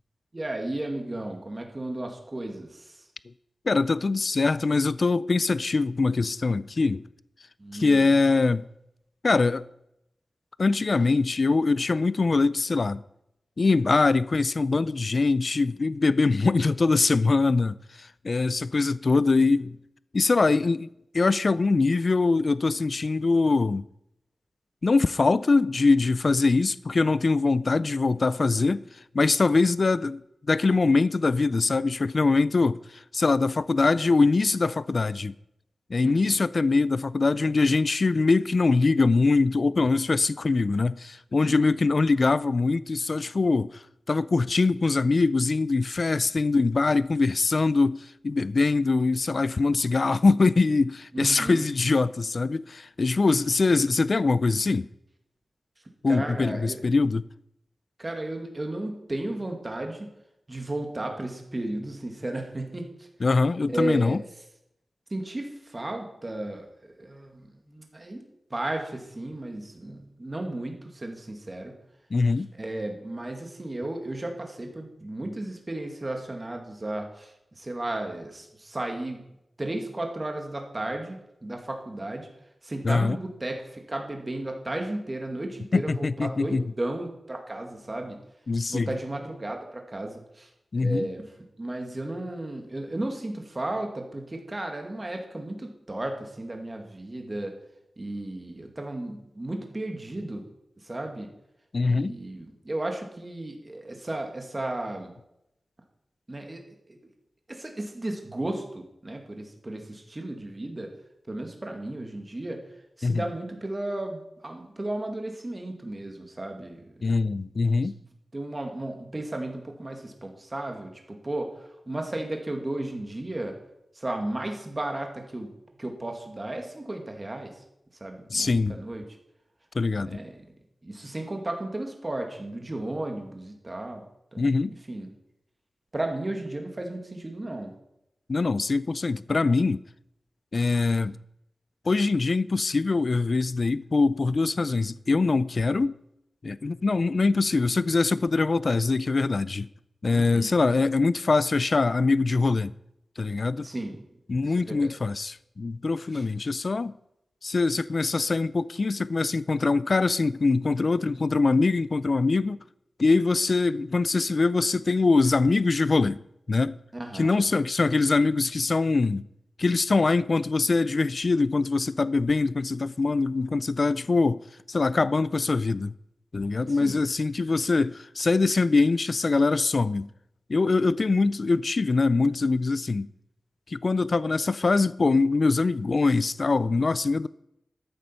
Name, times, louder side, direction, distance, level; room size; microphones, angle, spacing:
voice 1, 0.3-3.1 7.6-8.0 36.0-36.4 41.5-41.8 51.1-51.7 56.1-56.8 58.0-60.1 60.5-63.1 63.7-64.2 65.1-68.2 68.5-71.7 72.6-79.2 79.6-82.3 82.6-88.2 88.7-90.5 90.8-91.3 91.6-97.5 98.0-100.4 100.8-101.3 101.8-105.1 106.3-107.0 107.5-110.9 111.3-112.6 113.0-117.1 118.3-123.6 123.9-125.5 125.8-127.6 128.0-129.0 130.0-130.4 130.8-134.0 134.3-135.1 135.9-137.7 140.8-141.0 147.1-147.2 150.1-150.5 153.6-154.0 154.4-154.9 156.1-156.2 166.9-167.4 176.6-177.0, right 1 dB, 25° right, 2.1 m, -34 dB
voice 2, 3.7-7.0 7.7-8.7 9.2-9.7 10.6-13.0 13.6-19.8 20.1-20.9 21.1-23.8 24.8-28.8 29.1-30.2 30.5-35.3 35.9-43.8 44.1-54.9 56.0-57.2 63.2-64.2 72.1-72.5 82.8-83.2 85.7-86.6 88.5-88.9 90.7-91.1 101.7-102.1 113.0-113.2 117.0-118.0 128.3-128.8 129.7-130.2 134.4-134.8 138.3-139.8 140.5-141.2 141.9-145.9 146.4-149.7 150.0-152.7 153.2-153.7 154.3-156.9 157.4-162.6 163.0-166.2 166.5-166.8 167.1-169.2 169.6-174.4 174.7-175.9 176.3-180.1 180.5-183.1 183.7-187.3, left 3 dB, 50° left, 0.4 m, -23 dB
13.5 x 7.7 x 5.7 m
wide cardioid pair, 110°, 0 cm